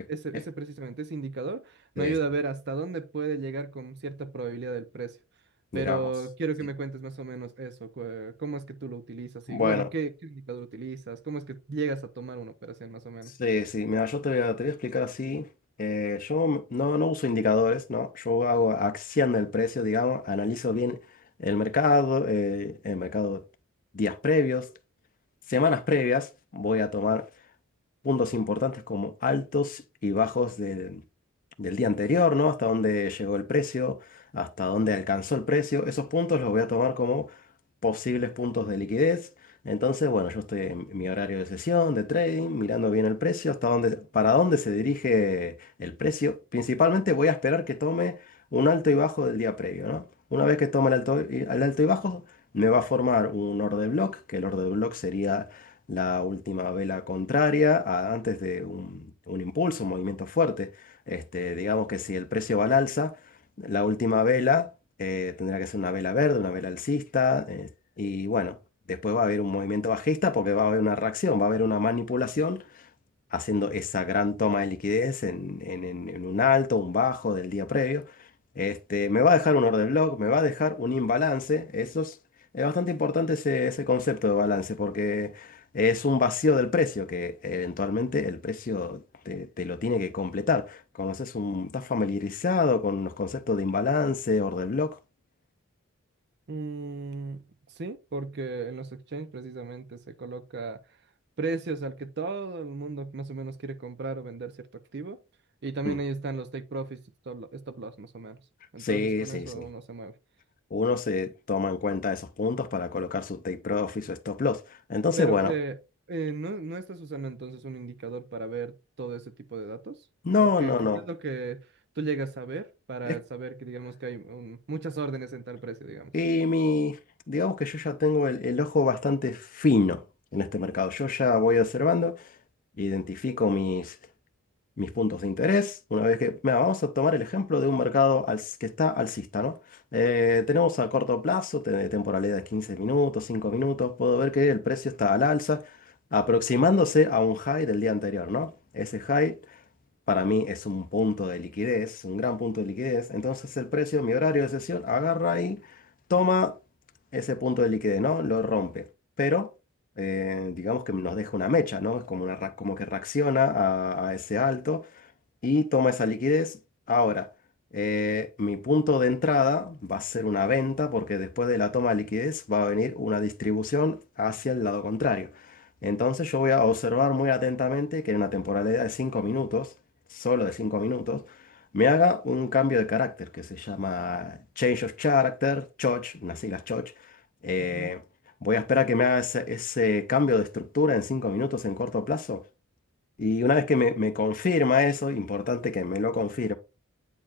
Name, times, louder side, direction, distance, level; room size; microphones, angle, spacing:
voice 1, 0.1-5.2 5.7-13.3 96.5-97.4 97.8-100.8 101.4-104.7 104.9-105.2 105.6-107.0 107.3-108.4 108.7-110.1 115.2-115.8 116.1-120.0 120.4-120.7 121.0-121.6 122.0-126.1 187.6-188.0, right 4 dB, 50° right, 0.6 m, -34 dB
voice 2, 5.7-6.0 9.5-9.9 13.4-15.5 15.8-21.0 21.4-23.4 23.9-24.7 25.5-27.3 28.0-31.0 31.6-37.3 37.8-39.3 39.6-48.2 48.5-50.0 50.3-52.2 52.5-63.1 63.6-64.7 65.0-67.7 68.0-68.6 68.9-72.6 73.3-78.1 78.6-82.1 82.5-95.0 105.9-106.0 108.8-109.7 110.7-114.6 114.9-115.5 120.2-121.0 123.1-123.2 126.1-127.0 127.3-130.0 130.3-132.3 132.8-134.0 134.8-139.6 139.9-145.7 146.1-149.4 150.1-155.6 156.1-156.5 157.1-158.9 159.2-159.5 160.0-164.9 165.4-166.6 166.9-167.3 167.7-179.7 180.1-181.2 181.7-186.9 187.4-188.0 188.4-192.4 193.2-196.5, left 4 dB, 40° left, 0.4 m, -26 dB
8.7 x 4.6 x 2.4 m
head